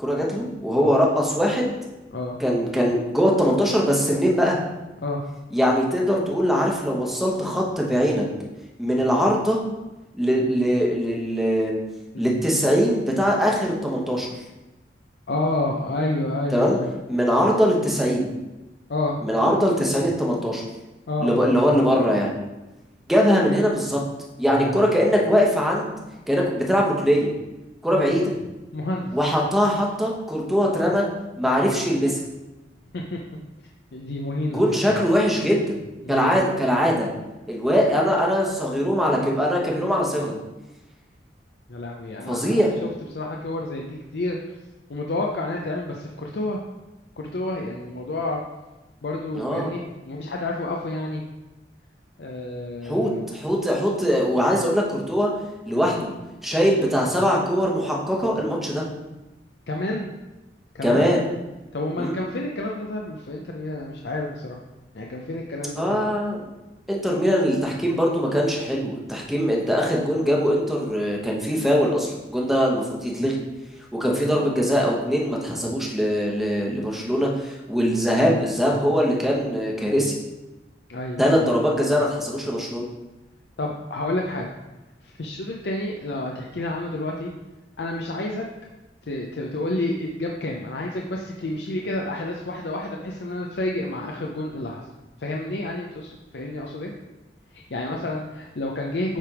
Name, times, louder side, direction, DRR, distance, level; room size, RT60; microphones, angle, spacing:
voice 1, 0.0-1.8 2.4-4.6 5.5-8.2 8.8-9.6 10.2-11.8 12.2-14.3 16.5-16.8 17.1-18.3 19.2-20.6 21.2-22.3 23.1-24.0 24.4-25.9 26.3-27.3 27.8-28.3 29.1-31.1 31.4-32.2 34.5-35.6 36.1-37.1 37.5-40.4 42.3-42.8 49.3-49.7 52.8-55.3 55.7-56.1 56.4-58.8 60.8-61.2 62.0-62.2 65.8-66.4 66.9-73.4 73.9-80.1 81.2-82.9, equal, ahead, -2 dB, 1.0 m, -21 dB
voice 2, 15.3-16.9 18.9-19.2 21.1-21.6 24.5-24.9 27.9-28.1 28.7-29.2 32.9-33.2 33.9-35.0 36.0-36.4 41.7-42.9 43.1-44.4 44.9-46.6 47.2-48.4 49.0-51.2 52.2-53.2 59.7-60.1 60.7-61.0 61.7-64.6 64.9-66.0 69.6-69.7 80.9-81.5 83.6-84.5 85.2-87.3 87.8-88.4 89.1-94.8 95.2-96.9 97.5-99.2, left 2 dB, 65° left, 0 dB, 0.6 m, -29 dB
7.3 x 3.4 x 4.9 m, 1.1 s
head